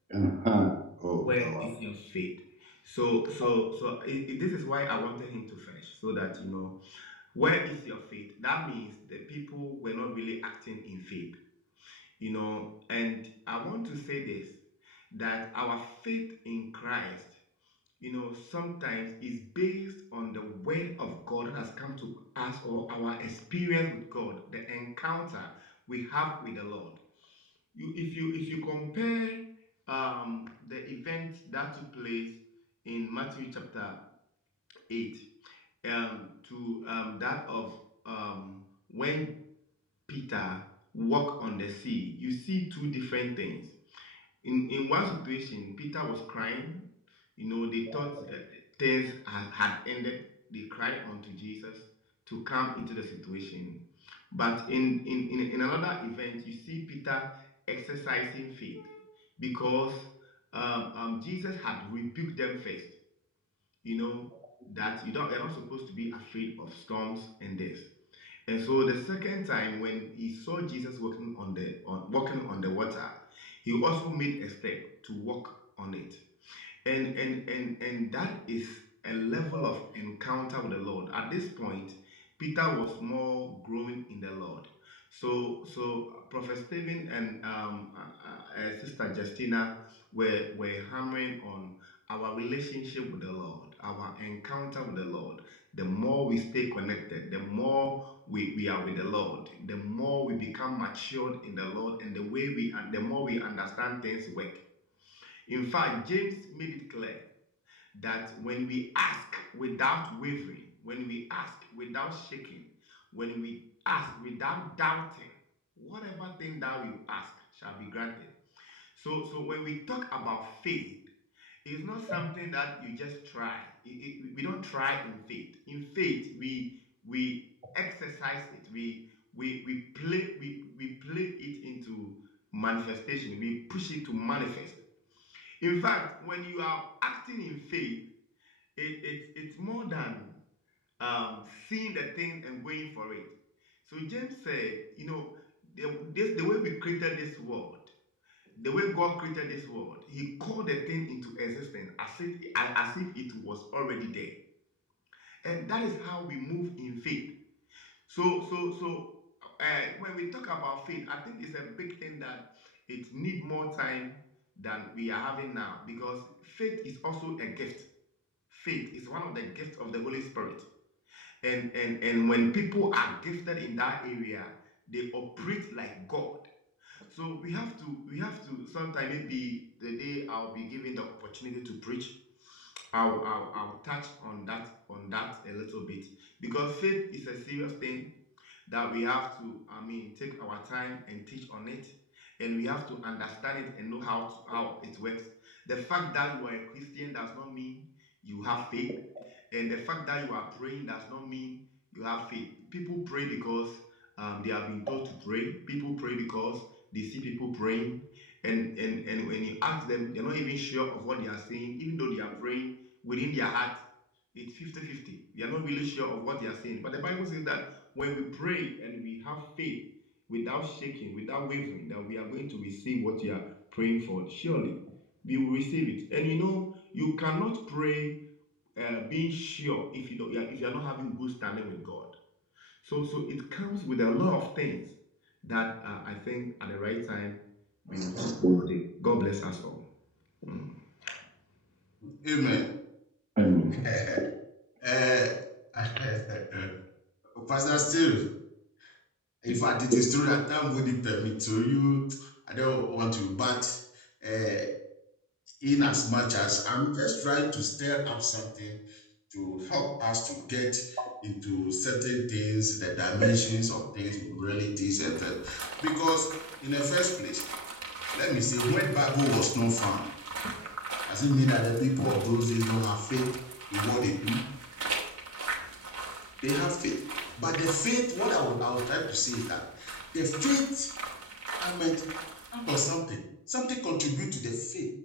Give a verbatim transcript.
Uh-huh. Oh where this God. thing fade. So so so it, it- this is why I wanted him to finish, so that you know where is your faith. That means the people were not really acting in faith, you know. And I want to say this, that our faith in Christ, you know, sometimes is based on the word of God that has come to us, or our experience with God, the encounter we have with the Lord. You, if you if you compare um, the event that took place in Matthew chapter eight um, to um, that of um, when Peter walked on the sea, you see two different things. In in one situation, Peter was crying. You know, they thought uh, things had, had ended. They cried unto Jesus to come into the situation. But in, in, in, in another event, you see Peter exercising faith, because um, um, Jesus had rebuked them first. You know, that you don't, you're not supposed to be afraid of storms and this. And so the second time when he saw Jesus walking on the on walking on the water, he also made a step to walk on it. And and and and that is a level of encounter with the Lord. At this point, Peter was more growing in the Lord. So so Prophet Stephen and um, uh, uh, Sister Justina were were hammering on our relationship with the Lord, our encounter with the Lord. The more we stay connected, the more we, we are with the Lord, the more we become matured in the Lord, and the way we and the more we understand things work. In fact, James made it clear that when we ask without wavering, when we ask without shaking, when we ask without doubting, whatever thing that we ask shall be granted. So, so when we talk about faith, it's not something that you just try. It, it, we don't try in faith. In faith, we we exercise it. We we we play we, we play it into manifestation. We push it to manifest. In fact, when you are acting in faith, it, it, it's more than um, seeing the thing and going for it. So James said, you know, the, this, the way we created this world, the way God created this world, he called the thing into existence as if, as if it was already there. And that is how we move in faith. So, so, so uh, when we talk about faith, I think it's a big thing that it needs more time than we are having now, because faith is also a gift. Faith is one of the gifts of the Holy Spirit. And, and, and when people are gifted in that area, they operate like God. So we have to, we have to, sometime maybe the day I'll be given the opportunity to preach, I'll, I'll, I'll touch on that, on that a little bit. Because faith is a serious thing that we have to, I mean, take our time and teach on it. And we have to understand it and know how to, how it works. The fact that you are a Christian does not mean you have faith. And the fact that you are praying does not mean you have faith. People pray because um, they have been told to pray. People pray because they see people praying. And, and, and when you ask them, they're not even sure of what they are saying. Even though they are praying within their heart, it's fifty fifty. They are not really sure of what they are saying. But the Bible says that when we pray and we have faith, without shaking, without wavering, that we are going to receive what you are praying for. Surely, we will receive it. And you know, you cannot pray uh, being sure if you don't, if you are not having good standing with God. So, so it comes with a lot of things that uh, I think at the right time we will do. God bless us all. Mm. Amen. Amen. uh, uh, Pastor Steve. In fact, it is true that time wouldn't permit to you. I don't want to, but uh, in as much as I'm just trying to stir up something to help us to get into certain things, the dimensions of things, realities, et cetera. Because in the first place, let me say, when Bible was not found, does it mean that the people of those days don't have faith in what they do? They have faith. But the faith, what I would, I would try to say is that the faith, I meant, out of something, something contribute to the faith.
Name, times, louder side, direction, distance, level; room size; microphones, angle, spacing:
voice 1, 0.1-1.7 47.9-48.0 79.5-79.7 122.1-122.2 237.9-238.6 243.4-243.8 249.5-249.6 255.8-255.9 263.2-263.3, right 1 dB, 30° right, 2.4 m, -28 dB
voice 2, 1.1-2.3 2.6-11.2 11.8-12.6 12.9-13.2 13.5-14.5 14.8-17.2 18.0-22.1 22.4-26.9 27.2-27.4 27.7-29.4 29.9-32.3 32.9-33.9 34.9-37.8 38.0-38.6 38.9-39.3 40.1-40.6 40.9-43.6 43.9-46.9 47.4-50.2 50.5-51.8 52.3-53.8 54.0-59.1 59.4-60.1 60.5-62.8 63.8-64.3 64.7-67.9 68.1-74.8 75.0-75.4 75.8-104.5 105.0-107.2 107.7-112.6 112.9-113.6 113.9-115.3 115.8-118.3 118.6-120.9 121.4-126.6 127.0-127.3 127.7-129.0 129.3-132.1 132.5-134.7 135.2-138.0 138.8-140.3 141.0-143.2 143.9-145.2 145.7-147.7 148.6-154.3 155.2-157.2 157.7-159.0 159.6-164.2 164.6-167.7 168.5-170.5 171.1-174.5 174.9-176.3 176.8-182.1 182.4-184.6 184.9-188.1 188.4-197.8 198.2-198.9 199.3-201.6 201.9-202.4 202.7-203.8 204.2-206.6 206.9-212.7 213.0-213.7 214.3-217.6 218.0-219.7 220.3-223.4 223.7-224.7 225.2-226.6 226.9-228.1 228.8-232.1 232.6-234.8 235.4-237.4 237.9-239.7 240.4-240.7 241.0-241.2, left 2 dB, 60° left, 1.9 m, -34 dB
voice 3, 242.0-242.7 243.8-244.2 244.8-245.4 245.7-246.7 247.4-248.2 249.4-253.8 254.2-254.7 255.6-259.0 259.3-266.3 266.6-267.4 268.1-270.1 271.1-273.2 273.7-274.4 276.4-276.9 277.4-280.9 281.6-281.9 282.5-283.2 283.5-284.9, left 1 dB, 40° left, 3.5 m, -29 dB
sound 1, 265.1-283.0, right 3 dB, 80° right, 3.0 m, -39 dB
14.5 x 5.2 x 6.8 m
head